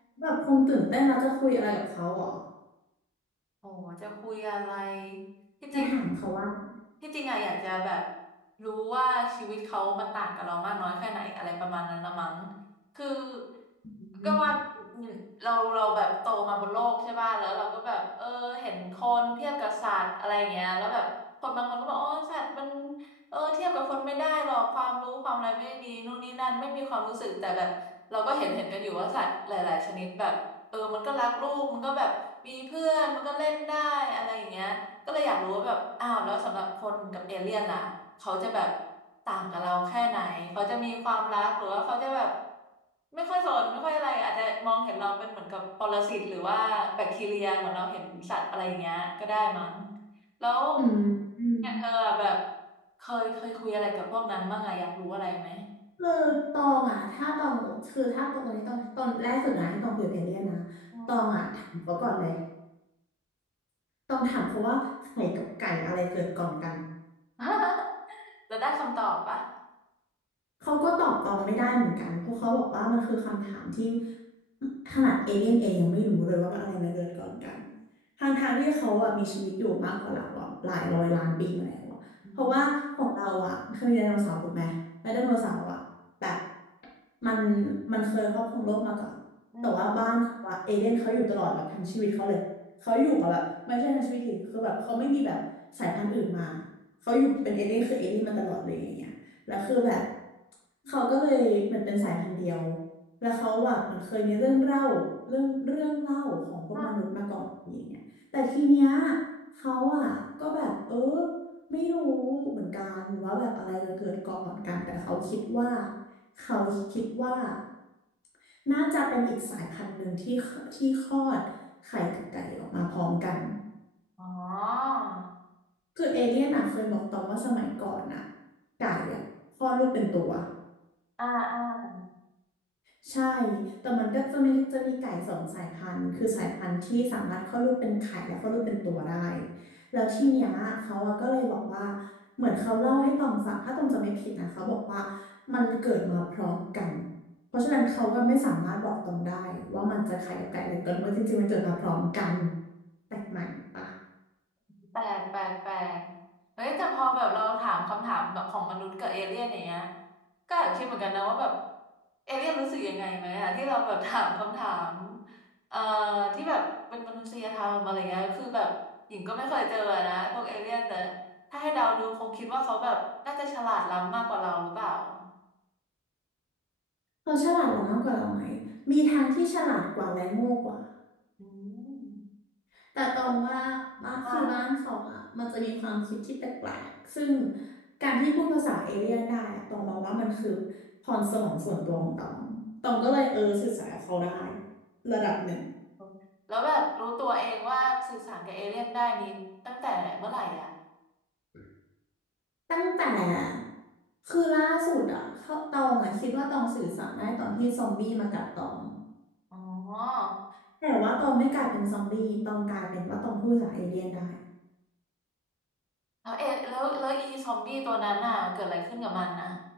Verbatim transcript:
แบบคงตื่นเต้นแล้วจะคุยอะไรกับเขาเหรอโอ้จะคุยอะไรที่จริงจะถามเขาว่าที่จริงอะอยากจะแบบรู้ว่าชีวิตเขามันต่างกับเรามากน้อยแค่ไหนอะไรประมาณนั้นละมั้งคือก็ว่าเราเราแบบโตมาบนโลกใช่ป่ะแล้วเราก็แบบเออเห็นคนเทียบกับสัตว์อะไรอย่างเงี้ยแล้วแบบคนบางคนก็บอกอ๋อสัตว์มันเออเทียบกับคนไม่ได้หรอกความรู้ความอะไรไม่ดีนู่นนี่นั่นไม่มีความรู้สึกแต่แบบเราก็เห็นเห็นกันอยู่ว่าสัตว์หลายๆชนิดแบบเออมันก็รักลูกมันก็แบบมีเพื่อนมันก็เล่นได้อะไรอย่างเงี้ย ก็เลยอยากรู้ว่าแบบอ้าวแล้วสำหรับคนกับเอเลี่ยนล่ะเขาจะแบบต่างกับเราแค่ไหนเขาจะมีความรักหรือว่าเขาจะแบบไม่ค่อยสนไม่ค่อยอะไรอาจจะมองเห็นเราเป็นเหมือนกับปรสิตหรือว่าแบคทีเรียเหมือนเราเห็นสัตว์อะไรอย่างเงี้ยก็ได้มั้งแล้วอืมอืมเนี่ยเธอแบบเคยเคยคุยอะไรกับพวกนั้นบ้างอะอยากรู้อะไรไหมคือตองอ่ะถ้าตองคือถ้าตรงนี้ตองตอนแรกสุดนะที่ตองคุยกับเอเลี่ยนนะอืตองอ่ะมถามเขาก่อนเลยต้องถามเขาว่าไข่กับไก่อะไรเกิดก่อนกันแล้วได้คำตอบปะเขาก็ตอบตองไม่ได้เหมือนกันเพราะเขาบอกว่ามันคือคำถามที่ขนาดเอเลี่ยนเองยังไม่รู้เลยว่าอะไรมันเกิดก่อนกันทางทางที่เขาอ่ะมีชีวิตอยู่มากกว่าเราอ่ะหลายร้อยล้านปีมาแล้วอะเพราะว่าของเราอ่ะเคยมีไดโนเสาร์ถูกไหมแล้วไดโนเสาร์อ่ะแบบ มันมันเคยครอบครองโลกมาก่อนอืแต่ว่าบ้ามนเขาอะเอเลี่ยนเขาอยู่ตลอดแบบทั้งชีวิตเขาเลยเขาอยู่มาแบบไม่ใช่ทั้งชีวิตสิคือแบบเขาไม่มีแบบสายพันธุ์อื่นมาเขาอยู่เป็นเอเลี่ยนคือเอเลี่ยนมาตลอดเลยอย่างเงี้ยแล้วคือแบบเขาก็เลยเหมือนเป็นสายพันธุ์เดียวแล้วเขาแบบมันเคยมีเรื่องเล่าเรื่องเรื่องเล่าของพวกมนุษย์มาก่อนอย่างเงี้ยแต่ทีเนี้ยเขาอะก็แบบเออไม่รู้เหมือนกันว่าแบบอะไรจะเกิดก่อนกันแต่เขาคิดว่า เขาคิดว่าน่าจะเป็นอีกสายพันธุ์หนึ่งที่ที่คลอดไข่กับไก่ออกมาพร้อมกันอ๋อคือเอเลี่ยนอ่ะเคยบอกตองว่าสมัยก่อนอ่ะไก่อ่ะคลอดลูกเป็นตัวอ่าอ่าใช่แต่มันก็จะมีจะมีไก่สองสายพันธุ์คือสายพันธุ์ที่สามารถคลอดลูกเป็นไข่และคลอดลูกเป็นตัวได้แล้วที่เนี้ยเขาอะก็เลยบอกว่าเหมือนเขาเล่าให้ตองฟังถ้าตองจะไม่ผิดนะเขาบอกว่ามันเกิดมาพร้อมกัน เพราะฉะนั้นเขาก็ไม่สามารถบอกตรงได้ว่ามันจะไข่กับไก่อะไรกันเพราะจริงๆมันเกิดมาพร้อมกันแปลกใหม่ปะแปลกแปลกแปลกเฮ้ยแต่พอแบบเราถามคำถามแบบของมนุษย์กับเอเลี่ยนอย่างเงี้ยก็แอบคิดเหมือนกันนะว่าแบบเอเลี่ยนรู้สึกยังไงไหมอะที่เราแบบถามคำถามเอ่อที่แบบเป็นมนุษยธรรมอะไรเงี้ยคือแบบหญิงก็ไม่เคยเจอนะพวกเอเลี่ยนแต่ถ้าให้เดาดูคงคิดว่าเขาแบบน่าจะฉลาดล้ำมากกว่าเราหรือเปล่าเขาฉลาดกว่ามากกว่าเราไหมมีทางที่ฉลาดกว่าและโง่กว่าอืมแต่ตรงว่าบ้านว่าคือบ้านเขาอะมันจะมีความคิดที่แปลกๆซึ่งการที่พูดภาษาเอเลี่ยนได้อะตองมองว่ามันคือพรสวรรค์ส่วนตัวของตองตองก็เลยเออสื่อสารกับเขาได้ระดับหนึ่ง แล้วแบบรู้ตัวเองว่าสื่อสารกับเอเลี่ยนได้นี้ตั้งแต่เมื่อไหร่อ่ะตั้งแต่คือล่าสุดอะเขาตองอะคิดว่าตองสื่อสารได้ตอนที่ซอมบี้มากัดตอง อ๋อ แต่ว่าตองไม่กลายเป็นซอมบี้ตองกลายเป็นว่าตองพูดภาษาเอเลี่ยนได้แล้วเอแล้วแล้วอีซอมบี้ตัวนั้นน่ะเกิดอะไรขึ้นกับมันนะ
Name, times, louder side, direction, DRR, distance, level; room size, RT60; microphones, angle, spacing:
voice 1, 0.2-2.4 5.7-6.7 13.8-14.4 50.8-51.7 56.0-60.8 61.1-62.4 64.1-64.9 65.2-66.9 70.6-74.0 74.8-77.6 78.2-81.8 82.4-84.8 85.0-85.8 86.2-86.4 87.2-89.2 89.6-92.4 92.8-95.4 95.8-96.7 97.1-99.1 99.5-100.0 100.8-102.8 103.2-108.0 108.3-109.2 109.6-111.3 111.7-115.9 116.4-117.6 118.7-121.4 121.8-123.6 126.0-128.2 128.8-129.2 129.6-130.5 133.0-139.5 139.9-142.1 142.4-147.1 147.5-152.5 153.1-153.9 177.3-180.8 182.9-186.8 187.2-187.7 188.0-190.6 191.0-194.6 195.0-195.7 202.7-203.6 204.3-208.9 210.8-214.4, left 1 dB, 50° left, -2 dB, 0.7 m, -28 dB
voice 2, 3.6-5.3 5.6-5.9 7.0-8.1 8.6-12.5 12.9-13.5 14.2-21.1 21.4-30.4 30.7-37.9 38.2-38.8 39.3-42.4 43.1-49.9 50.4-50.8 51.6-52.5 53.0-55.7 60.9-61.2 67.4-68.2 68.5-69.5 82.2-82.5 89.5-89.8 106.7-107.0 124.2-125.3 131.2-132.1 154.7-156.1 156.6-159.9 160.5-161.6 162.3-165.4 165.7-168.8 169.1-171.2 171.5-175.2 181.4-182.2 183.2-183.6 184.2-184.5 196.0-196.1 196.5-200.7 209.5-210.4 216.2-219.6, left 1 dB, ahead, -3 dB, 0.7 m, -30 dB
4.5 x 2.6 x 2.7 m, 0.89 s
head